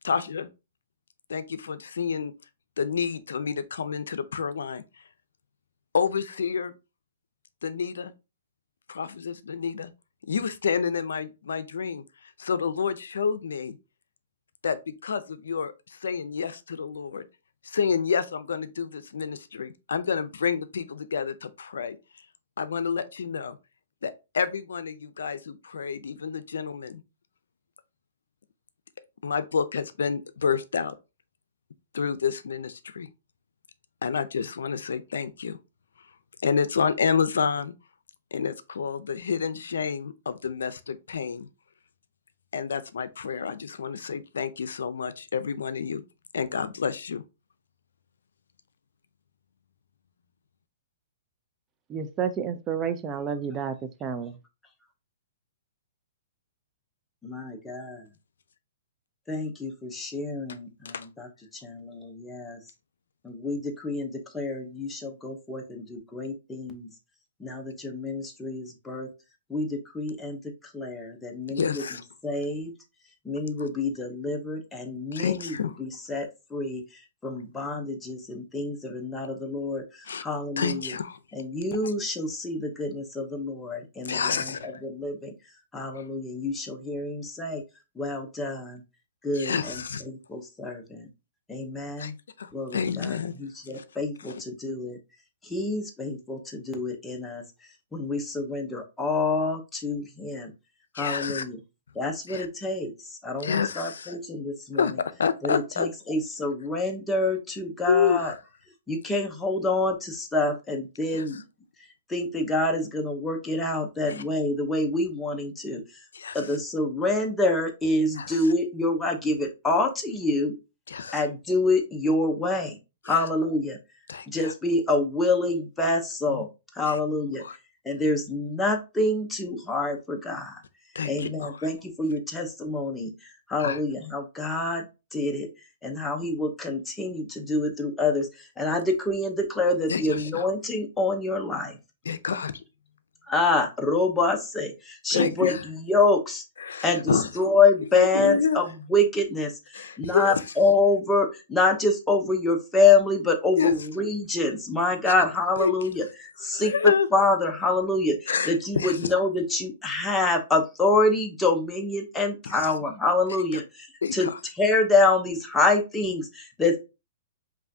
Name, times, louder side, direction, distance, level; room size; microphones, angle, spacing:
voice 1, 0.0-0.5 1.3-2.3 2.8-4.8 5.9-6.7 7.6-8.1 8.9-9.9 10.3-13.8 14.6-17.2 17.6-22.0 22.6-23.6 24.0-27.0 29.2-30.9 31.9-33.1 34.0-35.6 36.4-37.7 38.3-41.5 42.5-46.0 46.3-47.2 60.8-61.1 71.6-72.0 73.6-73.7 75.1-75.7 80.0-80.2 80.6-81.2 81.8-81.9 84.0-84.7 85.9-86.1 89.3-90.0 92.0-92.1 92.4-93.3 93.7-93.8 94.2-94.4 100.9-101.5 102.3-102.5 103.4-104.2 104.7-105.9 107.9-108.4 111.1-111.4 114.1-114.2 116.1-116.6 118.2-118.5 120.9-121.2 123.1-123.3 124.1-124.5 126.3-126.4 126.8-127.0 127.4-127.6 130.9-131.7 133.6-133.8 139.9-140.5 142.0-142.6 145.1-145.7 146.6-147.3 147.9-148.6 149.7-150.4 153.6-153.7 155.1-155.2 155.6-155.7 156.5-157.1 158.3-159.1 162.5-162.7 163.5-163.6 164.0-164.4, left 6 dB, 85° left, 0.4 m, -28 dB
voice 2, 51.9-54.4, right 7 dB, 20° right, 0.5 m, -30 dB
voice 3, 57.2-58.0 59.3-61.3 61.6-62.6 63.2-66.9 67.4-69.1 69.5-70.4 70.7-71.8 72.2-72.7 73.2-75.5 75.8-76.8 77.2-79.8 80.2-80.9 81.3-85.3 85.7-87.6 88.0-88.8 89.2-89.8 90.0-91.1 91.5-92.1 92.5-95.0 95.4-97.4 97.9-100.5 101.0-101.6 101.9-102.9 103.2-104.9 105.4-108.3 108.9-111.4 112.1-115.8 116.3-120.5 121.1-122.8 123.0-123.8 124.3-126.5 126.7-127.4 127.8-130.6 131.0-133.1 133.5-134.9 135.1-135.5 135.8-141.8 143.3-145.5 145.9-146.4 146.8-163.6 164.1-164.3 164.6-166.8, left 2 dB, 10° left, 0.8 m, -26 dB
5.4 x 2.6 x 2.7 m
hypercardioid pair, 150°, 0 cm